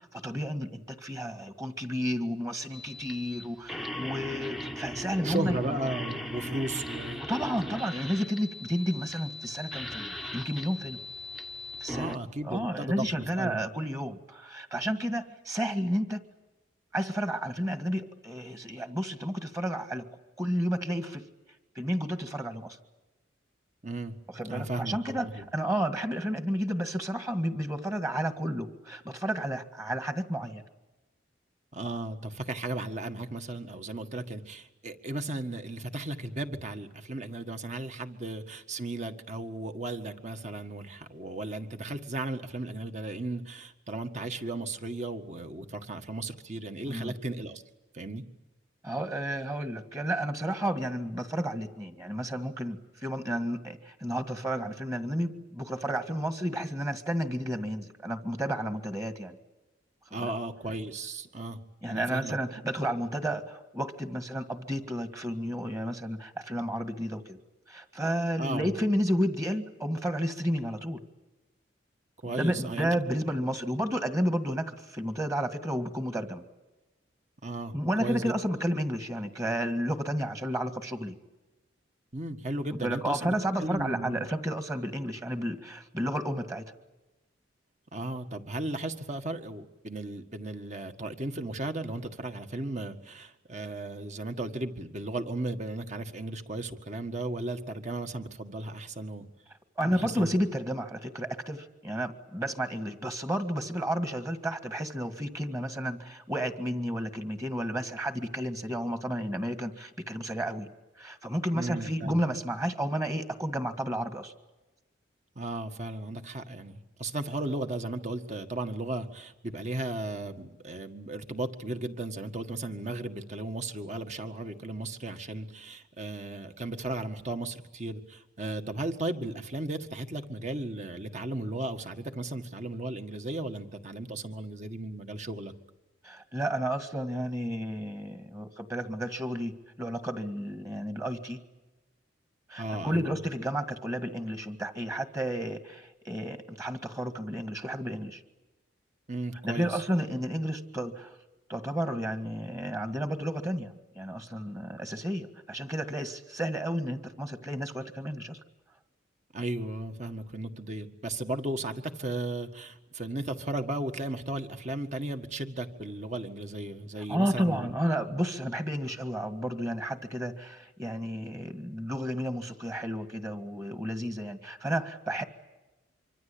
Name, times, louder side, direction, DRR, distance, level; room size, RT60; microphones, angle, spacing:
voice 1, 0.1-5.6 7.2-11.0 11.8-12.1 12.4-16.2 16.9-20.0 20.4-21.2 21.8-22.8 24.3-30.6 46.9-47.1 48.8-59.4 60.2-60.3 61.8-67.4 67.7-71.0 72.2-76.4 77.7-81.1 82.7-86.6 99.8-110.7 111.0-114.3 136.0-141.4 142.5-148.2 149.4-151.2 151.5-158.4 167.0-175.2, equal, 15° right, 9 dB, 1.8 m, -32 dB
sound 1, 2.7-12.2, left 1 dB, ahead, 1.0 m, -38 dB
voice 2, 5.2-7.2 11.9-13.6 23.8-24.2 24.5-25.5 31.7-47.6 47.9-48.2 60.1-61.6 61.9-62.3 68.4-68.7 72.2-72.9 77.4-77.7 78.0-78.4 82.1-84.3 87.9-99.3 100.0-100.3 111.5-112.2 115.4-135.5 142.6-143.2 149.1-149.8 159.3-167.7, right 2 dB, 40° right, 7 dB, 1.8 m, -35 dB
25.5 x 25.0 x 8.6 m, 1.1 s
head